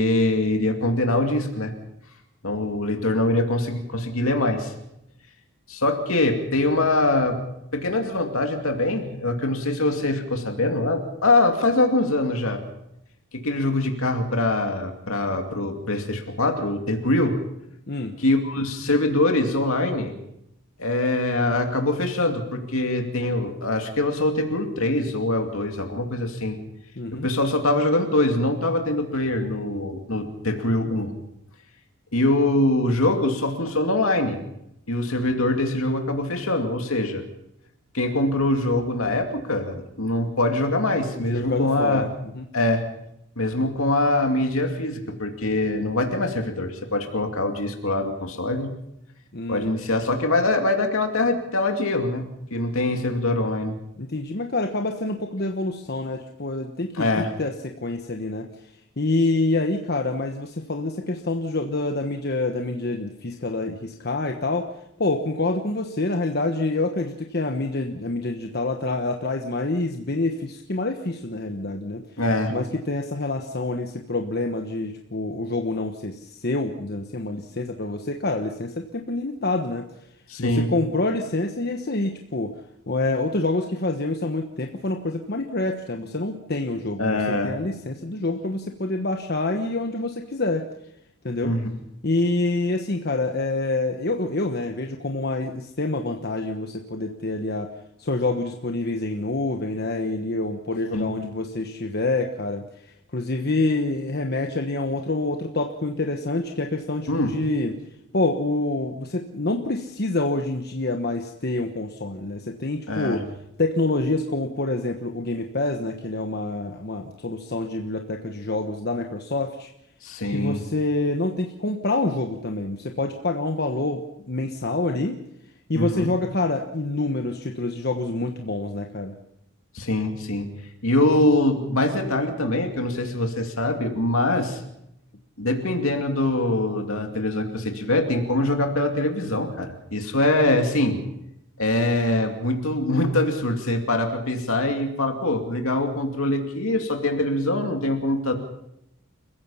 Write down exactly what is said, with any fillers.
iria condenar o disco, né? Então o leitor não iria conseguir, conseguir ler mais. Só que tem uma pequena desvantagem também, que eu não sei se você ficou sabendo lá. Ah, faz alguns anos já. Que aquele jogo de carro para o PlayStation quatro, o The Grill, hum. que os servidores online é, acabou fechando, porque tem, acho que lançou o The Grill três ou é o dois, alguma coisa assim. Uhum. O pessoal só tava jogando dois, não tava tendo player no, no The Grill um. E o jogo só funciona online. E o servidor desse jogo acabou fechando, ou seja, quem comprou o jogo na época não pode jogar mais, mesmo com a, é, mesmo com a mídia física, porque não vai ter mais servidor. Você pode colocar o disco lá no console, hum. pode iniciar, só que vai dar, vai dar aquela tela, tela de erro, né? Que não tem servidor online. Entendi, mas cara, acaba sendo um pouco da evolução, né? Tipo, tem que, é. tem que ter a sequência ali, né? E aí, cara, mas você falou dessa questão do jogo, da, da mídia, da mídia física lá, riscar e tal. Pô, concordo com você. Na realidade, eu acredito que a mídia, a mídia digital ela, tra, ela traz mais benefícios que malefícios, na realidade, né? É. Mas que tem essa relação ali, esse problema de, tipo, o jogo não ser seu, dizendo assim, uma licença pra você. Cara, a licença é de tempo limitado, né? Sim. Você comprou a licença e é isso aí, tipo... É, outros jogos que faziam isso há muito tempo foram, por exemplo, Minecraft, né? Você não tem o jogo, é. você tem a licença do jogo para você poder baixar e ir onde você quiser, entendeu? Uhum. E assim, cara, é, eu, eu né, vejo como uma extrema vantagem você poder ter ali a, seus jogos disponíveis em nuvem, né? E ali, poder jogar onde você estiver, cara. Inclusive, remete ali a um outro, outro tópico interessante, que é a questão tipo, uhum. de... Pô, o, você não precisa hoje em dia mais ter um console, né? Você tem, tipo, é. tecnologias como, por exemplo, o Game Pass, né? Que ele é uma, uma solução de biblioteca de jogos da Microsoft. Sim. Que você não tem que comprar o jogo também. Você pode pagar um valor mensal ali e uhum. você joga, cara, inúmeros títulos de jogos muito bons, né, cara? Sim, sim. E o mais detalhe também, que eu não sei se você sabe, mas... Dependendo do, da televisão que você tiver, tem como jogar pela televisão, cara. Isso é, assim, é muito, muito absurdo. Você parar pra pensar e falar, pô, ligar o controle aqui, só tem a televisão, não tem o computador.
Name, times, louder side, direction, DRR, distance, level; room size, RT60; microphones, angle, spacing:
voice 1, 0.0-1.7 2.4-4.7 5.7-7.4 7.7-12.6 13.3-17.4 18.2-20.1 20.8-26.6 27.2-31.1 32.1-34.4 34.9-37.2 37.9-42.1 42.5-42.9 43.4-48.7 49.5-53.7 57.0-57.3 72.2-72.6 80.3-80.7 87.0-87.6 91.4-91.7 100.9-101.1 107.1-107.4 112.9-113.2 120.0-120.7 125.7-126.1 129.7-130.5 130.8-134.6 135.4-141.0 141.6-148.3, left 2 dB, 75° left, 4 dB, 2.5 m, -23 dB
voice 2, 27.0-27.3 41.2-42.5 49.3-49.8 54.0-57.5 57.8-58.5 59.0-64.7 65.0-72.0 72.5-79.8 80.4-82.6 82.9-90.7 91.2-91.5 92.0-97.7 98.0-102.7 103.1-107.8 108.1-113.3 113.6-119.7 120.3-124.0 124.3-125.2 125.7-129.2, left 2 dB, 45° left, 4 dB, 1.2 m, -27 dB
29.5 x 15.5 x 5.7 m, 0.80 s
head